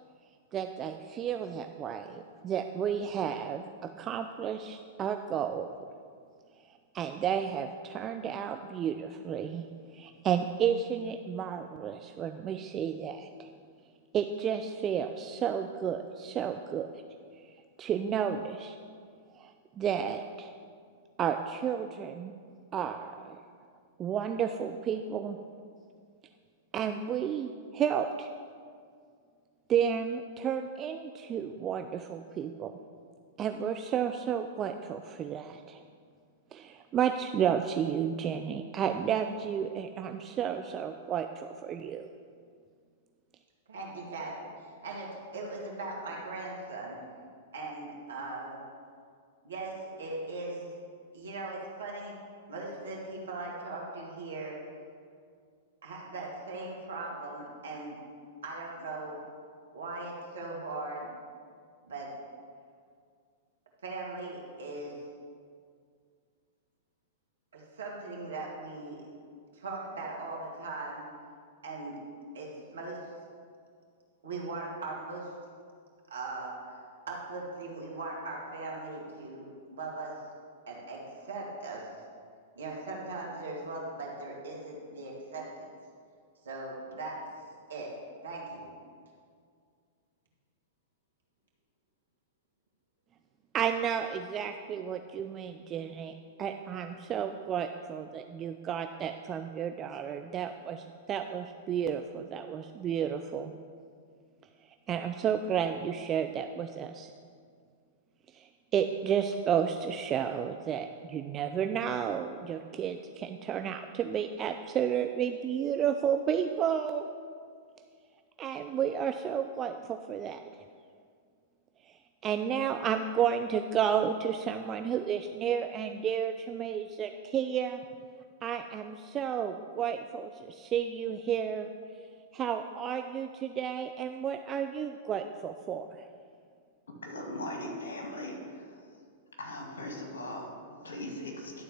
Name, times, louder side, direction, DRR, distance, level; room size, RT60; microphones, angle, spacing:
voice 1, 0.5-5.7 6.9-9.7 9.9-13.5 14.1-16.9 17.8-18.8 19.4-20.5 21.2-22.3 22.7-23.4 24.0-25.4 26.7-28.3 29.7-32.7 33.4-35.8 36.5-42.1 93.5-103.5 104.9-107.1 108.3-117.1 118.4-120.4 121.9-122.0 122.2-127.8 128.4-131.7 132.3-135.9, right 8 dB, 30° right, 6 dB, 0.4 m, -32 dB
voice 2, 43.7-47.0 47.5-48.6 49.4-50.8 51.1-52.1 52.5-54.6 55.8-58.0 58.4-59.2 59.7-61.1 61.8-62.1 63.8-64.9 67.5-69.1 69.5-71.1 71.6-72.0 72.3-73.1 74.2-75.3 76.1-80.2 80.7-81.9 82.5-85.7 86.4-87.2 87.7-87.9 88.2-88.7, right 2 dB, 70° right, -2 dB, 2.2 m, -39 dB
voice 3, 136.9-138.8 139.4-141.6, left 1 dB, 70° left, 1 dB, 2.0 m, -39 dB
12.0 x 4.1 x 7.0 m, 2.1 s
figure-of-eight pair, 100°, 0 cm